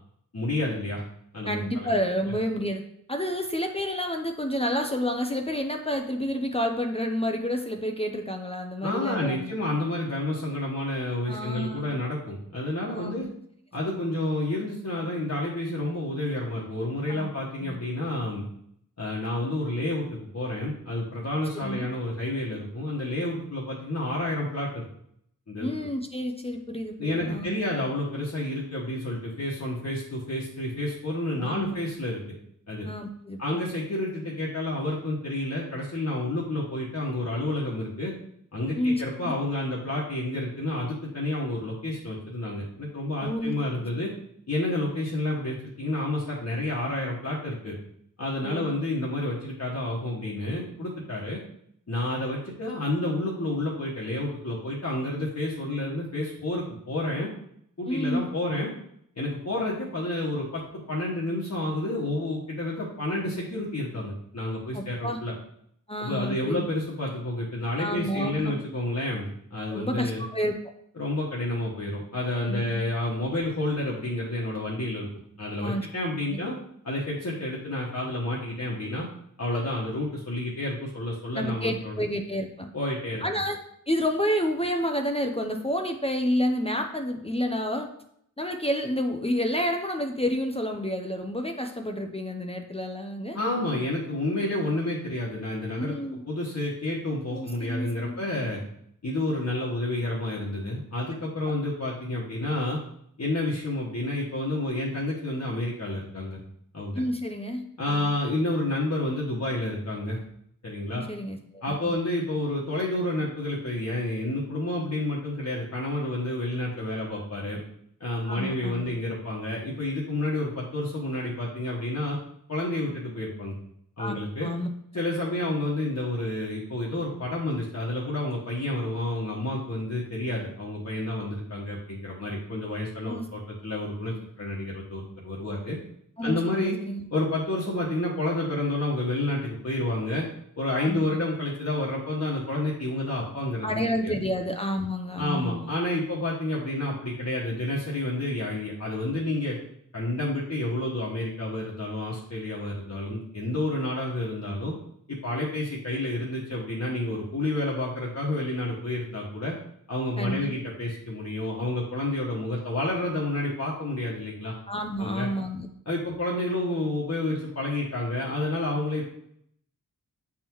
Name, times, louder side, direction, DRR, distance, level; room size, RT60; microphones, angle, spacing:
voice 1, 0.3-1.0 1.3-1.9 8.8-13.3 13.7-18.5 19.0-24.9 25.5-25.7 27.0-32.2 32.7-32.9 33.4-38.1 38.5-44.1 44.5-47.7 48.2-51.4 51.9-57.3 57.8-58.7 59.2-65.3 66.0-70.2 70.9-75.1 75.4-76.6 76.8-79.1 79.4-82.0 82.7-83.2 93.3-95.9 96.3-98.6 99.0-102.8 103.2-106.4 106.7-107.0 107.8-110.2 110.6-111.0 111.6-117.6 118.0-122.2 122.5-123.5 124.0-124.5 124.9-135.8 136.2-136.8 137.1-140.3 140.6-144.1 145.2-149.6 149.9-154.7 155.1-159.5 159.9-164.5 165.0-165.3 165.9-169.0, left 1 dB, 50° left, -5 dB, 1.2 m, -30 dB
voice 2, 1.5-2.8 3.1-9.5 11.3-11.9 12.9-13.2 13.9-14.0 17.1-17.3 17.6-17.8 21.6-21.9 25.6-27.6 31.4-31.7 32.9-33.6 38.8-39.3 43.2-43.5 43.8-43.9 48.4-48.6 57.9-58.2 64.7-65.2 65.9-66.6 67.8-68.6 69.7-70.5 72.5-72.8 75.6-75.9 76.3-76.4 81.3-82.7 83.2-83.6 83.9-87.9 88.4-93.4 95.8-96.2 97.3-98.2 106.9-108.0 110.9-112.0 118.3-118.9 124.0-124.1 124.4-124.7 125.3-125.4 133.0-133.3 136.2-137.1 140.8-141.3 143.6-145.7 160.2-160.5 164.7-165.7, equal, 20° left, 4 dB, 0.6 m, -30 dB
8.5 x 3.7 x 3.0 m, 0.69 s
wide cardioid pair, 70°, 33 cm